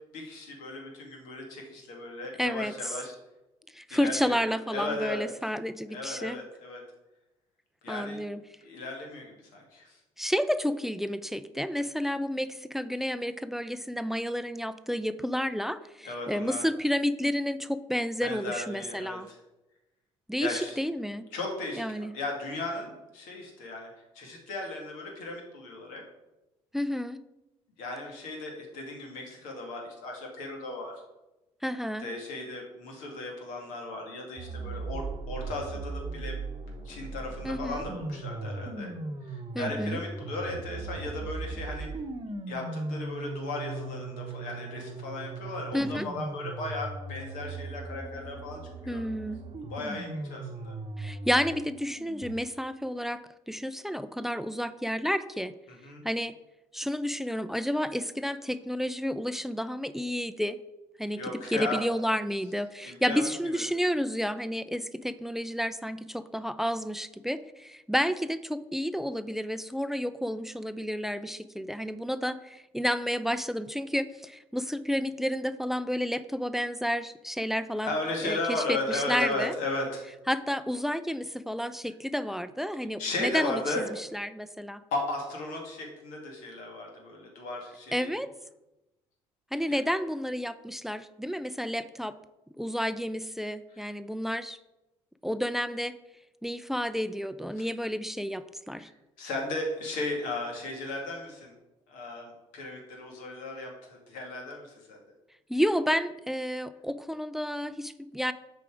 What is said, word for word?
Bir kişi böyle bütün gün böyle çekişle böyle yavaş Evet. yavaş Fırçalarla ilerleyemiyor. falan Evet, böyle evet. sadece bir Evet, kişi. evet, evet. Yani Anlıyorum. ilerlemiyor gibi sanki. Şey de çok ilgimi çekti. Mesela bu Meksika, Güney Amerika bölgesinde Mayaların yaptığı yapılarla, Evet, eee, Mısır onlar piramitlerinin çok benzer oluşu benzerliği, mesela. evet. Ya, Değişik ş değil mi? çok değişik. Yani. Ya, dünyanın şey, işte, yani, çeşitli yerlerinde böyle piramit buluyorlar hep. Hı hı. Yani, şeyde, işte, dediğin gibi Meksika'da var, işte, aşağı Peru'da var, Hı hı. işte, şeyde, Mısır'da yapılanlar var ya da, işte, böyle Or Orta Asya'da da bile Çin Hı tarafında hı. falan da bulmuşlardı herhâlde. Hı Yani, hı. piramit buluyorlar, enteresan ya da böyle şey, hani, yaptıkları böyle duvar yazılarında fa yani, resim falan yapıyorlar ya, Hı onda hı. falan böyle bayağı benzer şeyler, karakterler falan çıkıyor. Hımm. Bayağı ilginç aslında. Yani, bir de düşününce mesafe olarak düşünsene o kadar uzak yerler ki. Hı hı. Hani, şunu düşünüyorum, acaba eskiden teknoloji ve ulaşım daha mı iyiydi? Hani, gidip Yok ya, gelebiliyorlar mıydı? Ya, biz imkânsız şunu gibi. düşünüyoruz ya, hani, eski teknolojiler sanki çok daha azmış gibi. Belki de çok iyi de olabilir ve sonra yok olmuş olabilirler bir şekilde. Hani, buna da inanmaya başladım. Çünkü Mısır piramitlerinde falan böyle laptopa benzer şeyler Ha, falan, öyle eee, şeyler var, evet, evet, evet, keşfetmişlerdi. evet. Hatta uzay gemisi falan şekli de vardı. Hani, Şey de neden onu vardı, çizmişler mesela? a astronot şeklinde de şeyler vardı böyle duvar şeyi. Evet. Hani, Ya, neden bunları yapmışlar, değil mi? Mesela laptop, uzay gemisi, yani bunlar o dönemde ne ifade ediyordu? Niye böyle bir şey yaptılar? sen de şey, aaa, şeycilerden misin? Aaa, piramitleri uzaylılar yaptı diyenlerden misin sen de? Yo, ben, eee, o konuda hiçbir yani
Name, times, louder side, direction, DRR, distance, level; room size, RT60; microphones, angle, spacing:
voice 1, 0.1-3.2 3.9-5.3 5.9-6.8 7.8-8.2 8.6-10.0 16.0-16.6 18.2-19.4 20.4-20.8 21.3-23.9 24.2-26.0 27.8-30.9 32.0-36.4 36.8-38.9 39.2-41.9 42.5-49.0 49.7-50.8 55.7-56.0 61.2-61.8 62.8-63.6 77.8-80.1 83.0-83.9 84.9-88.1 89.7-89.8 93.8-93.9 97.6-97.7 98.8-101.5 101.9-105.0, left 2 dB, 70° left, 1 dB, 2.0 m, -36 dB
voice 2, 2.4-3.0 3.7-6.4 7.9-8.4 10.2-19.3 20.3-21.2 21.8-22.1 26.7-27.2 31.6-32.1 37.4-37.8 39.5-40.0 45.7-46.1 48.9-49.4 51.0-55.5 56.0-56.3 56.7-60.6 61.0-78.0 78.2-79.5 80.3-84.8 87.9-88.3 89.5-92.2 92.6-94.6 95.2-95.9 96.4-98.9 105.5-108.3, equal, ahead, 14 dB, 0.4 m, -31 dB
sound 1, 34.4-52.4, right 3 dB, 35° right, 0.9 m, -38 dB
6.8 x 4.6 x 4.8 m, 0.98 s
hypercardioid pair, 65°, 14 cm